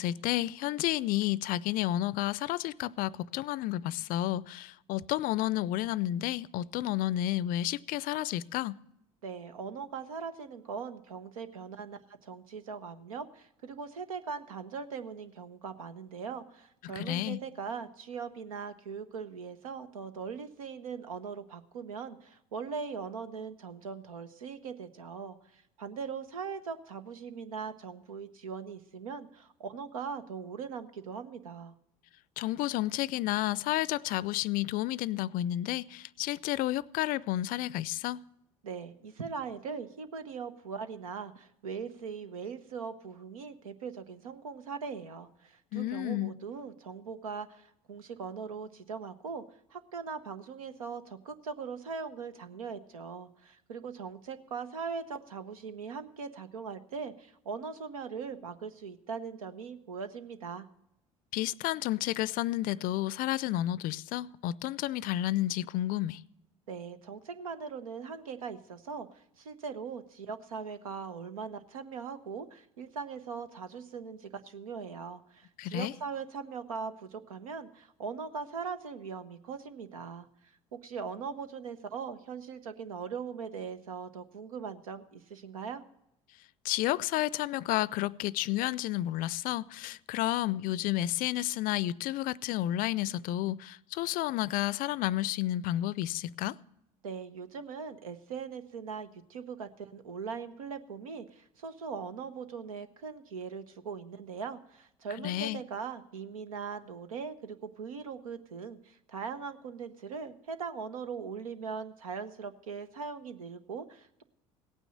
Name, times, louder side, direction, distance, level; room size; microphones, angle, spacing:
voice 1, 0.0-8.8 17.0-17.4 32.4-38.2 45.7-46.3 61.3-66.2 75.6-75.9 86.7-96.6 105.2-105.6, left 14 dB, 55° left, 0.4 m, -31 dB
voice 2, 9.2-31.7 38.6-49.4 49.7-60.7 66.7-80.3 80.7-85.8 97.0-114.2, right 5 dB, 80° right, 0.9 m, -40 dB
17.0 x 9.1 x 6.4 m
hypercardioid pair, 60°, 18 cm